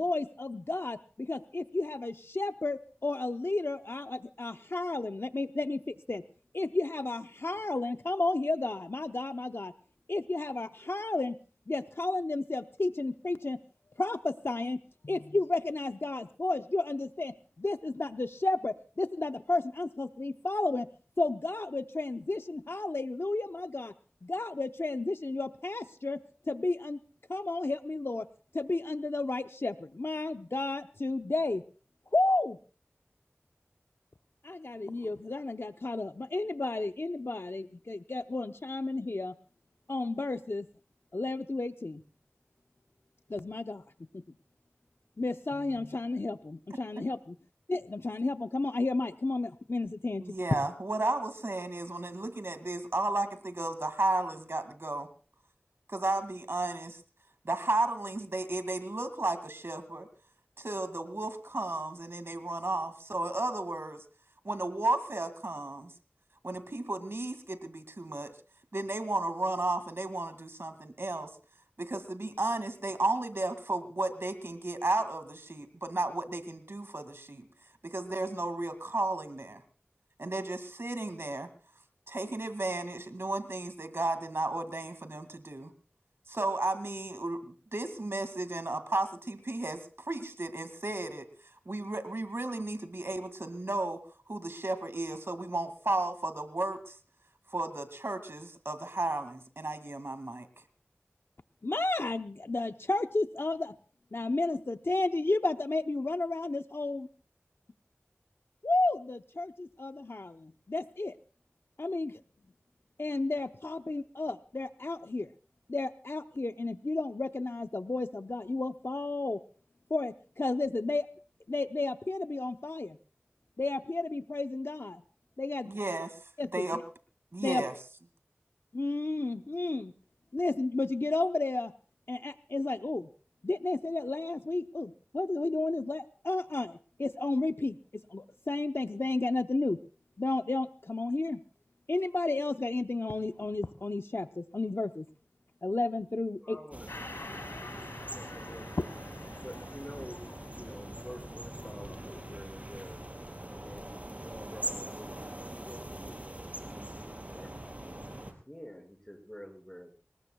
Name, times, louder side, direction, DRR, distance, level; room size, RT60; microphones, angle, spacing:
voice 1, 0.0-6.2 6.5-9.7 10.1-11.4 11.7-13.6 14.0-20.9 21.2-23.9 24.2-26.2 26.5-27.0 27.3-28.3 28.5-31.6 32.1-32.6 34.4-39.3 39.9-40.7 41.1-42.0 43.3-43.8 44.1-44.2 45.2-47.4 47.7-50.3 101.6-103.7 104.1-107.1 108.6-111.2 111.8-112.2 113.0-115.3 115.7-119.4 119.9-121.1 121.5-123.0 123.6-125.0 125.4-125.7 126.4-126.8 127.4-127.6 128.7-129.9 130.3-131.7 132.1-133.1 133.4-139.8 140.2-141.4 141.9-145.1 145.6-146.6, left 2 dB, 65° left, 7 dB, 0.8 m, -32 dB
voice 2, 50.2-55.1 55.9-57.0 57.4-60.1 60.6-64.0 64.4-65.9 66.4-68.3 68.7-71.3 71.8-77.5 77.8-79.6 80.2-81.5 82.1-85.7 86.3-91.3 91.7-94.0 94.3-96.9 97.5-100.5 125.7-126.1 126.5-126.8 127.3-127.7, right 2 dB, 65° right, 10 dB, 2.2 m, -33 dB
voice 3, 146.4-146.9 147.6-148.9 149.4-150.2 150.6-153.1 153.5-156.2 156.7-160.0, equal, 10° left, 5 dB, 5.9 m, -48 dB
sound 1, 146.7-158.3, right 1 dB, 35° right, 4.0 m, -42 dB
sound 2, 146.9-152.4, left 2 dB, 90° left, 2.3 m, -47 dB
26.5 x 21.0 x 2.3 m, 0.39 s
wide cardioid pair, 45°, 5 cm